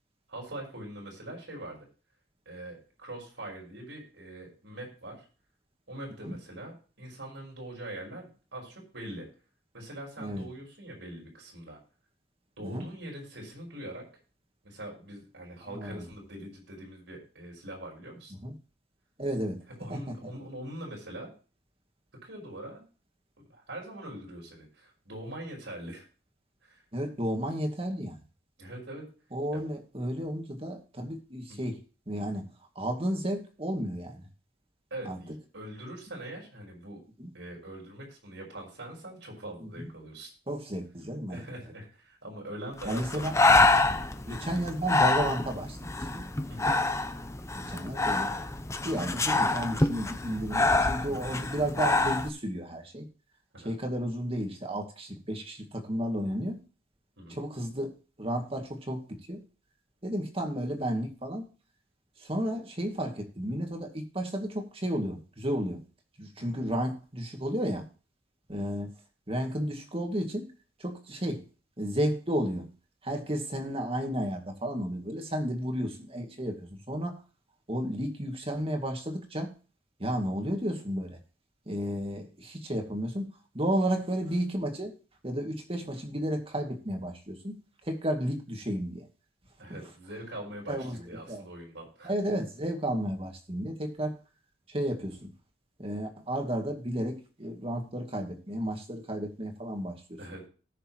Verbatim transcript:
Half-Life oyununda mesela şey vardı. E, Crossfire diye bir e, map var. O map'te mesela insanların doğacağı yerler az çok belli. Mesela sen Evet. doğuyorsun ya belli bir kısımda. Hı hı. Doğduğun yerin sesini duyarak mesela biz yani halk Ha, arasında delicit dediğimiz bir e, silah var biliyor hı musun? hı. Evet, evet. Onun, onun, onunla mesela tıkıyor duvara her zaman öldürüyor seni. Doğman yeterli. Evet, doğman yeterli yani. Evet evet. O Ya, öyle, öyle olunca da tabii hı hı. şey yani aldığın zevk olmuyor yani Evet, artık. öldürürsen eğer hani bu Hı e, öldürme kısmını yapan sensen çok fazla hı. zevk alıyorsun. Çok zevkli canım, evet yani. Ama ölen Ya taraf mesela geçen yaz ben Valorant'a başlamıştım. hı hı. Geçen yaz böyle bir anda dedim kendi şunu bir indireyim. Çünkü orada biraz daha hızlı sürüyor her şey. Şey Aha, kadar uzun değil, işte altı kişilik beş kişilik takımlarla oynanıyor. hı hı. Çabuk, hızlı roundlar çok çabuk bitiyor. Dedim ki tam böyle benlik falan. Sonra şeyi fark ettim. Millet orada ilk başlarda çok şey oluyor. Güzel oluyor. Çünkü rank düşük oluyor ya. E, Rankın düşük olduğu için çok şey zevkli oluyor. Herkes seninle aynı ayarda falan oluyor böyle. Sen de vuruyorsun, e, şey yapıyorsun. Sonra o lig yükselmeye başladıkça ya ne oluyor diyorsun böyle. E, hiç şey yapamıyorsun. Doğal olarak böyle bir iki maçı ya da üç beş maçı giderek kaybetmeye başlıyorsun. Tekrar lig düşeyim diye. Evet, zevk almaya başlayayım diye aslında oyundan. Evet, evet, zevk almaya başlayayım diye tekrar şey yapıyorsun. E, ard arda bilerek e, roundları kaybetmeye, maçları kaybetmeye falan başlıyorsun. Evet.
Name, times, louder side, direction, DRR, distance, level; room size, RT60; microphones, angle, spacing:
voice 1, 0.3-1.9 2.5-5.2 5.9-9.3 9.7-11.8 12.6-14.1 14.6-18.3 19.8-21.3 22.2-22.8 23.4-26.1 26.6-26.8 28.6-29.0 29.5-29.6 31.5-31.7 34.9-37.0 37.3-40.3 41.3-43.3 46.5-46.7 53.5-53.8 57.2-57.4 66.5-66.6 89.6-92.1 100.2-100.4, right 1 dB, 80° right, -1 dB, 5.7 m, -43 dB
voice 2, 15.7-16.1 18.4-18.6 19.2-19.6 19.9-20.2 26.9-28.2 29.3-32.5 32.8-34.3 35.1-35.2 37.2-37.3 39.6-39.9 40.5-41.4 42.9-43.3 44.3-46.3 47.5-48.3 48.8-53.1 53.6-56.6 57.3-59.4 60.0-61.4 62.2-65.8 66.2-67.9 68.5-68.9 69.3-70.5 70.8-71.4 71.8-72.7 73.0-77.2 77.7-79.5 80.0-81.2 81.7-83.3 83.5-84.9 85.2-87.5 87.8-89.1 89.7-89.8 90.7-91.0 91.3-91.4 92.0-94.2 94.7-95.3 95.8-100.2, equal, 30° right, 4 dB, 2.2 m, -32 dB
Breathing, 42.8-52.3, left 2 dB, 15° left, 0.7 m, -26 dB
19.0 x 6.7 x 3.0 m, 0.37 s
head